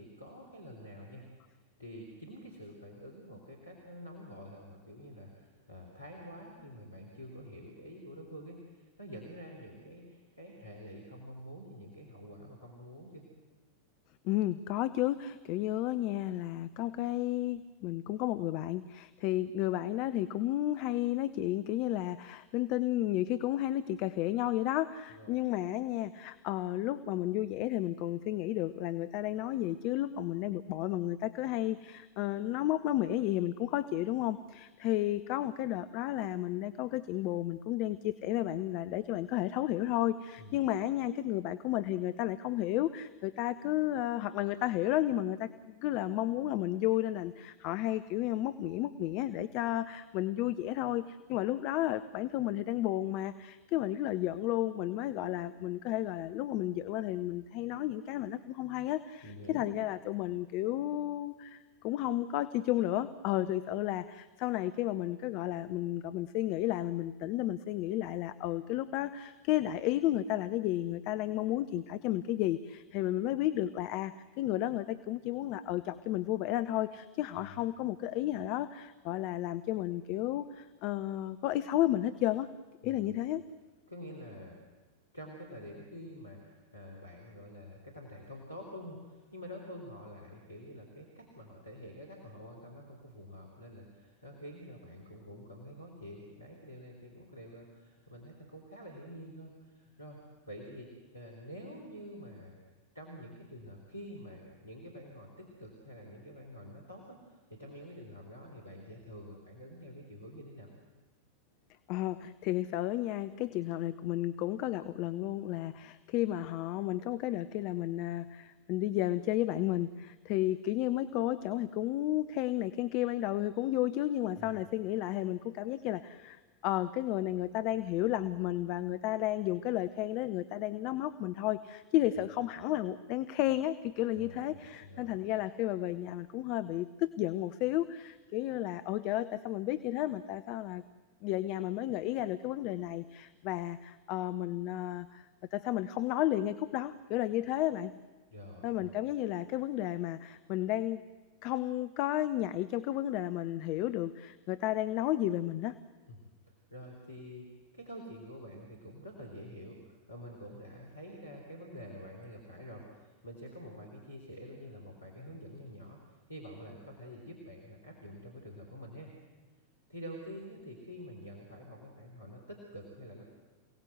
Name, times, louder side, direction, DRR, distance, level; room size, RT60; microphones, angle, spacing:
voice 1, 0.0-13.2 25.1-25.4 40.4-40.6 59.2-59.8 77.4-77.5 82.8-83.2 83.9-84.6 85.1-100.2 100.5-102.6 102.9-110.7 124.3-124.6 134.1-135.2 148.3-148.9 156.1-156.2 156.4-169.1 169.9-173.2, equal, 85° left, 1 dB, 3.9 m, -48 dB
voice 2, 14.2-82.5 82.8-83.4 111.9-140.8 141.2-147.9 148.6-151.0 151.4-155.8, left 14 dB, 45° left, 12 dB, 0.8 m, -32 dB
28.0 x 18.0 x 8.1 m, 1.3 s
figure-of-eight pair, 90°, 0 cm